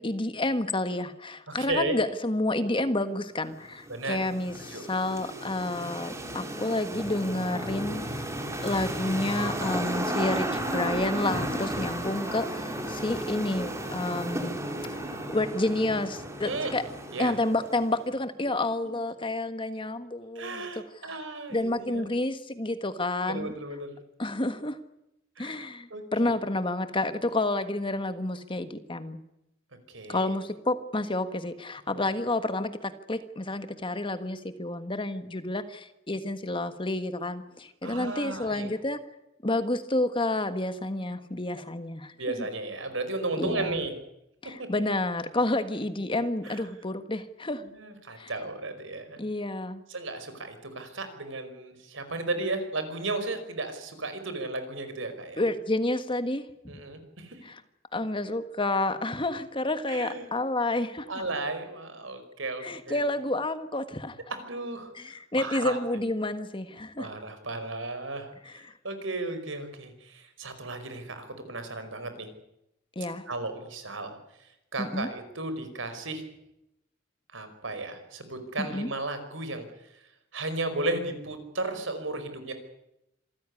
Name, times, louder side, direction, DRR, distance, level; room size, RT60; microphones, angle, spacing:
voice 1, 0.0-8.3 8.6-14.6 15.0-16.8 17.2-20.8 21.5-23.5 24.2-24.8 25.4-29.2 30.1-39.0 39.4-42.1 43.4-43.8 44.4-47.6 48.2-48.3 49.2-49.8 55.4-56.5 56.7-56.8 57.4-57.6 57.9-61.1 62.6-64.2 64.9-67.1 68.4-68.5 72.9-73.3 74.8-75.1 78.6-78.9, left 2 dB, 25° left, 11 dB, 1.6 m, -30 dB
voice 2, 1.5-2.0 3.9-4.2 4.7-4.9 16.4-16.7 17.1-17.4 20.3-22.0 23.3-23.9 25.4-26.4 29.9-30.3 37.8-38.7 42.2-43.9 44.4-44.7 46.4-46.6 47.6-49.2 49.9-55.4 56.7-57.4 59.9-60.3 61.1-63.0 64.3-65.8 67.0-72.3 73.3-76.3 77.3-79.7 79.9-80.0 80.3-82.5, right 2 dB, 70° right, 9 dB, 5.0 m, -34 dB
sound 1, 3.5-18.0, right 1 dB, 15° right, 3.4 m, -34 dB
27.0 x 15.0 x 9.8 m, 0.84 s
head